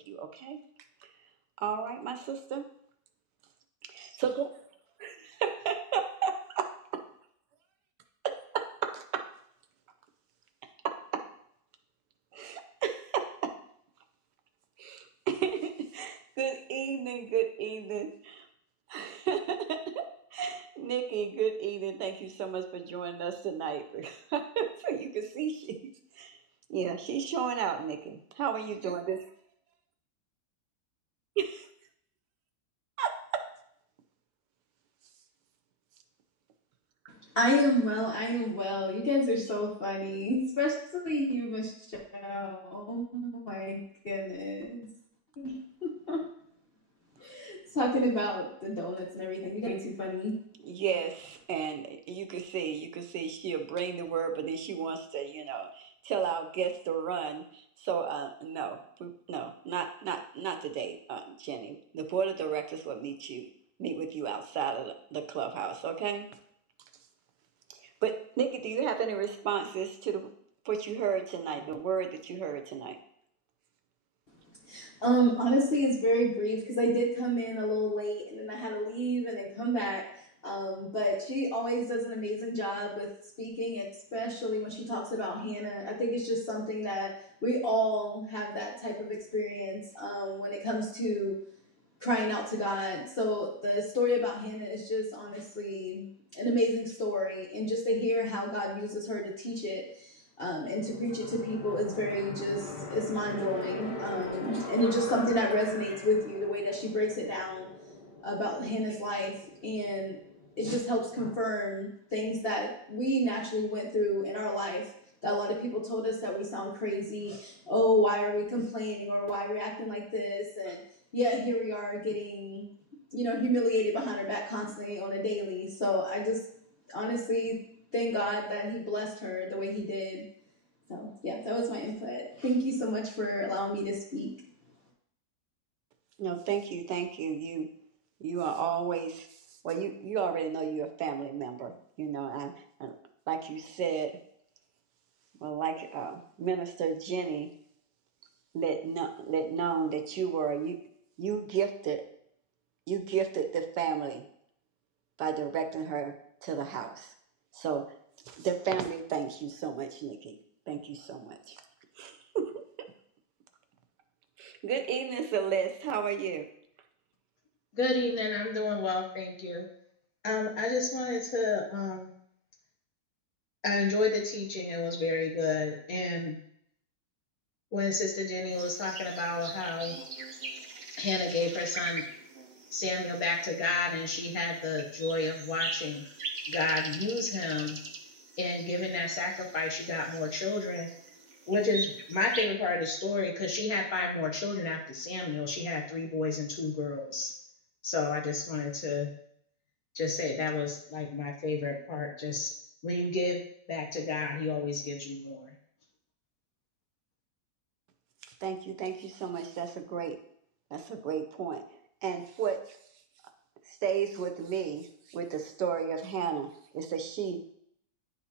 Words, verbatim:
you, okay? All right, my sister. So go. Good evening, good evening. Nikki, good evening. Thank you so much for joining us tonight. So you can see she's, yeah, she's showing out, Nikki. How are you doing this? I am well. I am well. You guys are so funny, especially you, Michelle. Oh my goodness. Talking about the donuts and everything. You guys are too funny. Yes, and you can see, you can see she'll bring the word, but then she wants to, you know, tell our guests to run. So, uh, no, no, not, not, not today, uh, Jenny. The board of directors will meet you, meet with you outside of the, the clubhouse, okay? But Nikki, do you have any responses to the, what you heard tonight, the word that you heard tonight? Um, honestly, it's very brief because I did come in a little late and then I had to leave and then come back. Um, but she always does an amazing job with speaking, especially when she talks about Hannah. I think it's just something that we all have that type of experience um, when it comes to crying out to God. So the story about Hannah is just honestly an amazing story, and just to hear how God uses her to teach it um, and to preach it to people is very just, it's mind-blowing. Um, and it's just something that resonates with you, the way that she breaks it down about Hannah's life, and it just helps confirm things that we naturally went through in our life, that a lot of people told us that we sound crazy. Oh, why are we complaining, or why are we acting like this? And yeah, here we are getting, you know, humiliated behind our back constantly on a daily. So I just honestly thank God that he blessed her the way he did. So yeah, that was my input. Thank you so much for allowing me to speak. No, thank you, thank you. You you are always, well, you, you already know you're a family member, you know, and, and like you said, well, like uh, Minister Jenny let, know, let known that you were, you, you gifted, you gifted the family by directing her to the house. So the family thanks you so much, Nikki. Thank you so much. Good evening, Celeste. How are you? Good evening. I'm doing well, thank you. Um, I just wanted to, um, I enjoyed the teaching. It was very good. And when Sister Jenny was talking about how Hannah gave her son Samuel back to God, and she had the joy of watching God use him and giving that sacrifice, she got more children, which is my favorite part of the story, because she had five more children after Samuel. She had three boys and two girls. So I just wanted to just say that was like my favorite part. Just when you give back to God, he always gives you more. Thank you. Thank you so much. That's a great, that's a great point. And what stays with me with the story of Hannah is that she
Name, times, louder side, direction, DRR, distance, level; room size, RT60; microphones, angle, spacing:
voice 1, 0.1-0.6 1.6-2.6 3.8-4.5 5.0-5.1 5.4-7.0 8.5-9.3 10.8-11.3 12.3-13.6 14.8-18.4 18.9-20.0 20.3-25.8 26.2-26.4 26.7-29.2 31.4-31.5 33.0-33.5 50.6-63.5 63.8-66.3 68.0-70.3 70.7-73.0 136.2-137.7 138.2-139.3 139.6-142.5 142.8-142.9 143.3-144.2 145.4-147.5 148.5-150.8 151.2-152.0 152.9-154.2 155.2-156.1 156.4-157.1 157.5-157.9 158.3-160.4 160.7-161.6 162.0-162.6 164.4-166.5 208.2-210.2 210.7-211.6 212.0-212.8 213.8-216.5 216.7-217.5, right 7 dB, 80° right, 8 dB, 1.3 m, -33 dB
voice 2, 37.3-44.8 45.4-46.2 47.2-50.3 74.7-80.0 80.4-83.1 83.4-87.1 87.4-91.4 92.0-96.1 96.3-107.7 108.2-109.3 109.6-110.2 110.6-114.8 115.2-120.8 121.1-122.7 123.1-126.4 126.9-127.6 127.9-130.2 130.9-134.3, equal, 40° left, -4 dB, 1.1 m, -30 dB
sound 1, 100.7-111.4, left 1 dB, 80° left, 1.4 m, -42 dB
voice 3, 167.7-169.7 170.2-172.1 173.6-176.4 177.7-180.0 181.0-182.0 182.7-186.0 186.5-187.8 188.4-190.9 191.5-197.3 197.8-199.1 199.9-202.5 202.8-203.4 203.7-205.5, left 3 dB, 60° left, 0 dB, 1.3 m, -31 dB
sound 2, 178.5-192.5, right 3 dB, 60° right, 0.4 m, -41 dB
10.0 x 4.3 x 2.8 m, 0.67 s
omnidirectional pair, 1.8 m